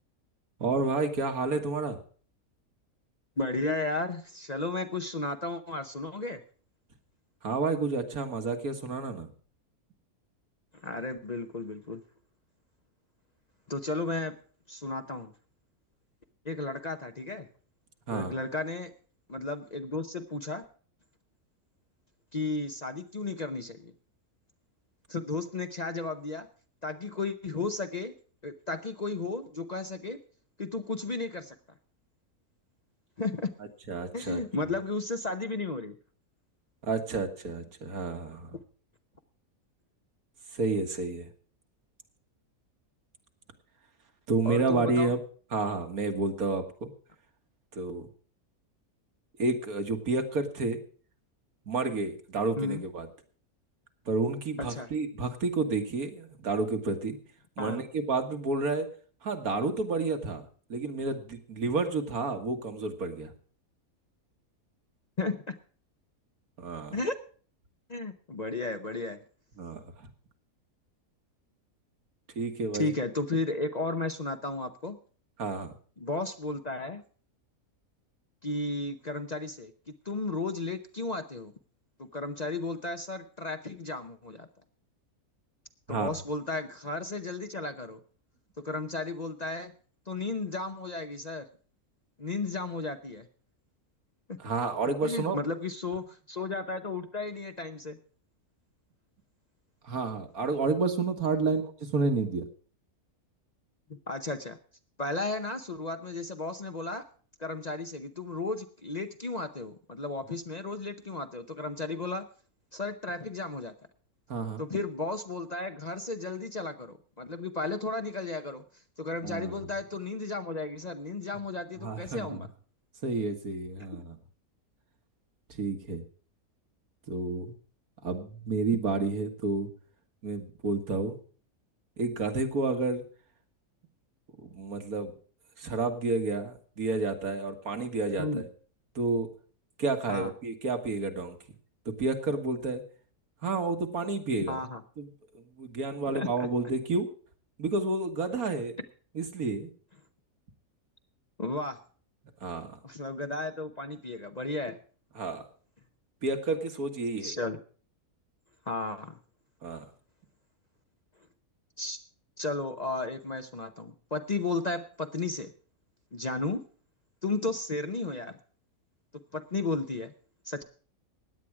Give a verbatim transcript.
और भाई क्या हाल है तुम्हारा? बढ़िया यार। चलो मैं कुछ सुनाता हूँ, आज सुनोगे? हाँ भाई, कुछ अच्छा मजाकिया सुनाना ना। अरे बिल्कुल बिल्कुल। तो चलो मैं सुनाता हूँ। एक लड़का था, ठीक है। तो एक हाँ। लड़का ने मतलब एक दोस्त से पूछा कि शादी क्यों नहीं करनी चाहिए। तो दोस्त ने क्या जवाब दिया? ताकि कोई हो सके, ताकि कोई हो जो कह सके कि तू कुछ भी नहीं कर सकता। अच्छा अच्छा अच्छा। मतलब कि उससे शादी भी नहीं हो रही। अच्छा अच्छा अच्छा, हाँ हाँ हाँ। सही है सही है। तो और मेरा तुम बारी है बताओ। अब। हाँ हाँ, मैं बोलता हूँ आपको। तो एक जो पियक्कर थे, मर गए दारू पीने हम्म। के बाद। पर उनकी अच्छा। भक्ति भक्ति को देखिए, दारू के प्रति। मरने हाँ। के बाद भी बोल रहा है, हाँ दारू तो बढ़िया था, लेकिन मेरा लिवर जो था वो कमजोर पड़ गया। हाँ बढ़िया है, बढ़िया है। हाँ। ठीक है भाई। ठीक है, तो फिर एक और मैं सुनाता हूं आपको। हाँ हाँ। बॉस बोलता है कि कर्मचारी से कि तुम रोज लेट क्यों आते हो। तो कर्मचारी बोलता है, सर ट्रैफिक जाम हो जाता है। तो बॉस हाँ बोलता है, घर से जल्दी चला करो। तो कर्मचारी बोलता है, तो नींद जाम हो जाएगी सर, नींद जाम हो जाती है। हाँ, और एक बार सुनो। मतलब कि सो सो जाता है तो उठता ही नहीं है टाइम से। हाँ हाँ, और और एक बार सुनो, थर्ड लाइन मुझे सुनाई नहीं दिया। अच्छा अच्छा। पहला है ना, शुरुआत में जैसे बॉस ने बोला कर्मचारी से कि तुम रोज लेट क्यों आते हो, मतलब ऑफिस में रोज लेट क्यों आते हो। तो कर्मचारी बोला, सर ट्रैफिक जाम हो जाता है। हाँ हाँ तो फिर बॉस बोलता है, घर से जल्दी चला करो, मतलब कि पहले थोड़ा निकल जाया करो। तो कर्मचारी बोलता हाँ है, तो नींद जाम हो जाएगी सर, नींद जाम हो जाती है तो हाँ कैसे आऊंगा। हाँ, सही है सही है, हाँ। ठीक है। तो अब मेरी बारी है, तो मैं बोलता हूँ। एक गधे को अगर, मतलब, शराब दिया गया दिया जाता है और पानी दिया जाता है, हम्म। तो क्या खाएगा, हाँ पी, क्या पिएगा डोंकी? तो पियक्कर बोलता है, हाँ वो तो पानी ही पिएगा। हाँ हाँ। तो ज्ञान वाले बाबा बोलते हैं, क्यों? बिकॉज वो तो गधा है, इसलिए। वाह। हाँ मतलब गधा है तो पानी पिएगा, बढ़िया है। हाँ, पियक्कर की सोच यही है। चल। हाँ। हाँ चलो आ, एक मैं सुनाता हूँ। पति बोलता है पत्नी से, जानू तुम तो शेरनी हो यार। तो पत्नी बोलती है, सच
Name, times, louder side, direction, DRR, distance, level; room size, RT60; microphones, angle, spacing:
voice 1, 0.6-2.0 7.4-9.3 18.1-18.3 33.9-34.4 36.8-38.6 40.5-41.3 44.3-45.2 45.5-46.9 47.7-48.1 49.4-50.8 51.7-53.1 54.1-57.2 57.6-58.9 59.2-63.3 66.6-67.0 69.6-70.1 72.4-72.9 75.4-75.7 85.9-86.1 94.4-95.4 99.8-102.5 114.3-114.6 119.2-119.7 121.8-122.5 123.0-124.2 125.5-126.0 127.1-127.5 128.0-129.7 130.2-131.2 132.0-133.0 134.4-135.1 135.6-138.5 139.0-139.3 139.8-141.4 141.9-142.8 143.4-144.6 145.0-145.1 145.3-147.1 147.6-148.7 149.1-149.7 152.4-152.8 155.2-155.4 156.2-157.4 159.6-159.9, right 3 dB, 80° right, 6 dB, 2.2 m, -30 dB
voice 2, 3.4-6.4 10.8-12.0 13.7-14.3 14.7-15.3 16.4-17.5 18.1-18.9 19.3-20.6 22.3-23.9 25.1-26.5 26.8-28.1 28.4-30.2 30.6-31.5 33.2-33.5 34.1-35.9 44.4-45.1 52.6-52.8 54.6-54.9 57.6-57.8 65.2-65.5 66.9-67.2 67.9-69.2 72.7-75.0 76.0-77.0 78.4-81.5 82.0-84.5 85.9-88.0 88.6-89.7 90.1-91.5 92.2-93.3 95.0-98.0 103.9-104.6 105.0-107.0 107.4-112.3 112.7-113.7 114.6-118.6 119.0-122.5 138.2-138.4 140.1-140.3 144.5-144.8 146.1-146.3 151.4-151.8 152.8-154.8 157.2-157.6 158.7-159.2 161.8-162.0 162.4-165.5 166.1-166.6 167.2-168.4 169.3-170.1 170.4-170.6, left 3 dB, 35° left, 8 dB, 0.8 m, -34 dB
16.5 x 10.0 x 4.8 m, 0.42 s
omnidirectional pair, 1.5 m